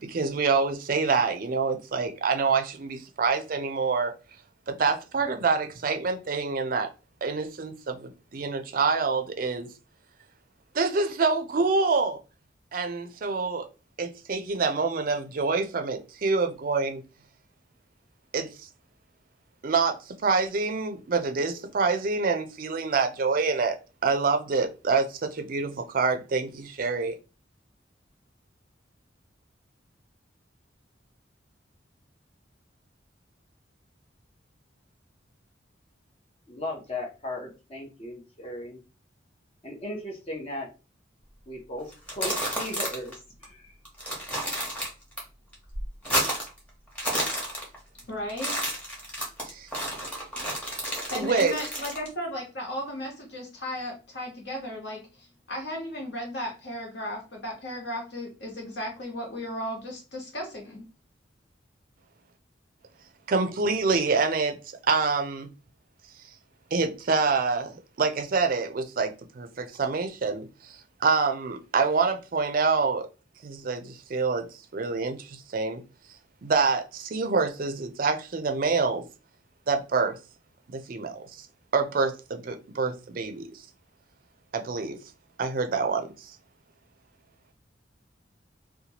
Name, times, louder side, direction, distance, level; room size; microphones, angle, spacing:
voice 1, 0.0-4.1 4.7-6.9 7.2-9.7 10.7-12.2 12.7-13.7 14.0-17.0 18.3-18.5 19.6-23.8 24.0-27.1 49.5-49.7 51.1-51.6 63.3-64.6 64.9-65.5 66.7-73.1 73.4-74.5 74.7-75.8 76.4-79.0 79.7-80.2 80.7-81.5 81.7-83.5 84.5-85.0 85.4-86.4, right 4 dB, 50° right, 0.4 m, -26 dB
voice 2, 36.5-38.8 39.6-40.7 41.5-43.7, left 1 dB, 30° left, 0.6 m, -37 dB
sound 1, 41.9-43.1 43.4-43.5 43.9-45.2 45.5-46.6 46.9-48.0 48.3-52.1, equal, 5° left, 0.9 m, -30 dB
voice 3, 48.1-48.5 51.1-60.9, equal, 60° left, 1.2 m, -35 dB
2.8 x 2.2 x 2.8 m
head